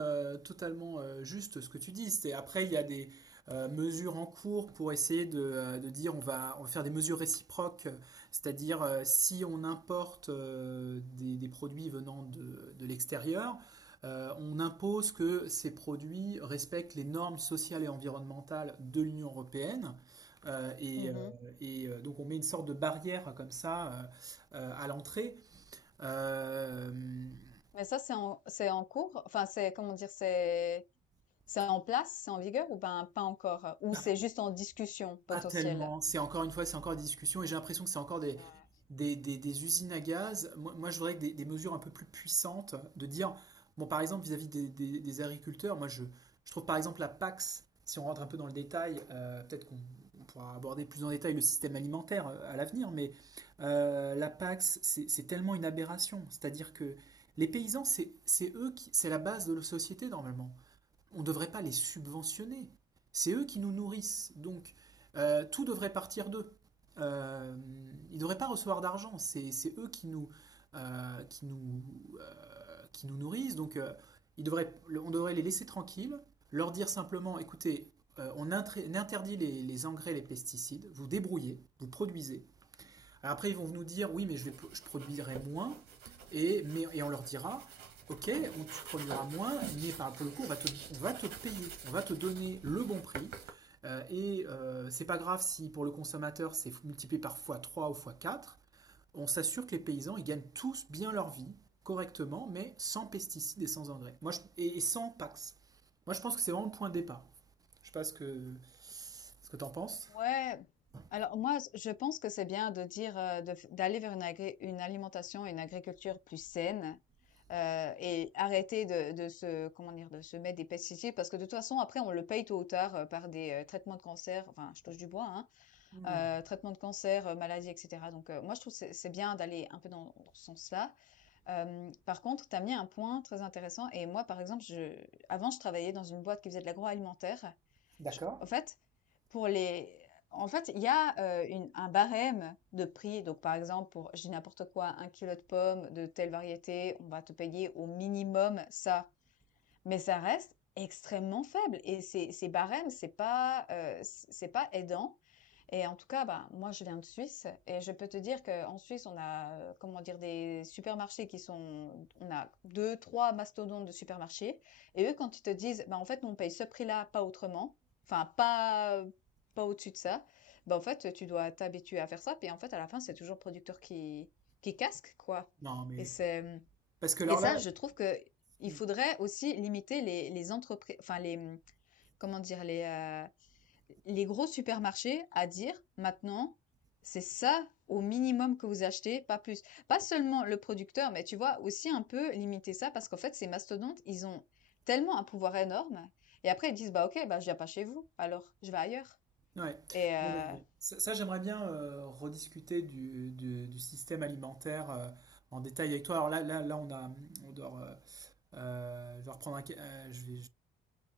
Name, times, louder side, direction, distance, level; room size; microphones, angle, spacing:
voice 1, 0.0-27.6 33.9-34.1 35.3-38.5 38.9-47.6 47.9-60.8 61.1-62.8 63.1-66.6 66.9-76.2 76.5-77.9 78.2-82.5 82.8-85.9 86.3-105.5 106.1-107.3 107.8-110.2 110.9-111.1 125.9-126.2 138.0-138.5 175.6-176.2 177.0-177.6 178.7-178.8 199.6-210.5, right 4 dB, 20° right, 0.5 m, -38 dB
voice 2, 21.0-21.3 27.7-30.8 31.5-35.9 38.4-38.5 110.1-110.7 111.1-117.0 117.5-125.5 126.0-130.9 131.5-137.5 138.5-138.6 139.3-149.1 149.8-150.5 150.8-155.1 155.7-167.7 168.1-169.1 169.6-174.3 174.6-175.5 176.0-176.6 177.3-177.7 178.0-178.2 178.6-181.6 182.2-183.3 184.1-186.5 187.0-194.4 194.9-196.1 196.4-199.1 199.9-200.6, left 11 dB, 50° left, 0.4 m, -36 dB
sound 1, 84.3-93.5, right 8 dB, 75° right, 1.1 m, -47 dB
6.3 x 2.4 x 3.1 m
cardioid pair, 110°, 17 cm